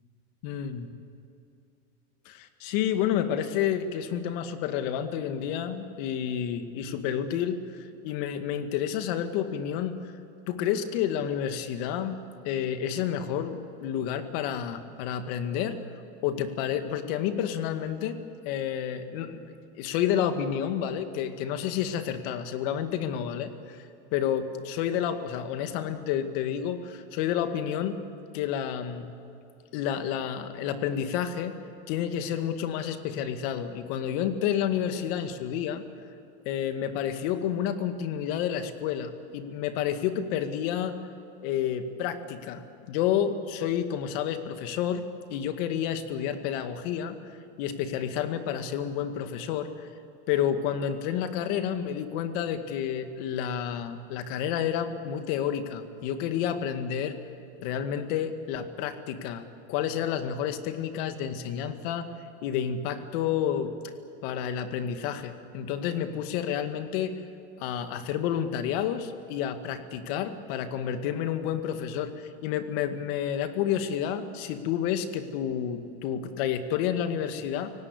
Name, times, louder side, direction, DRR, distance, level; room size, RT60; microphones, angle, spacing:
voice 1, 0.4-0.9 2.3-10.1 10.5-12.2 12.4-15.8 16.2-18.2 18.4-19.4 19.8-23.8 24.1-28.0 28.3-29.1 29.7-31.5 31.9-35.8 36.5-41.0 41.4-45.0 45.3-47.2 47.6-49.9 50.3-57.2 57.6-62.1 62.4-63.7 64.2-67.2 67.6-77.7, left 9 dB, 60° left, 8 dB, 2.1 m, -30 dB
29.0 x 17.5 x 8.3 m, 2.7 s
supercardioid pair, 140°, 34 cm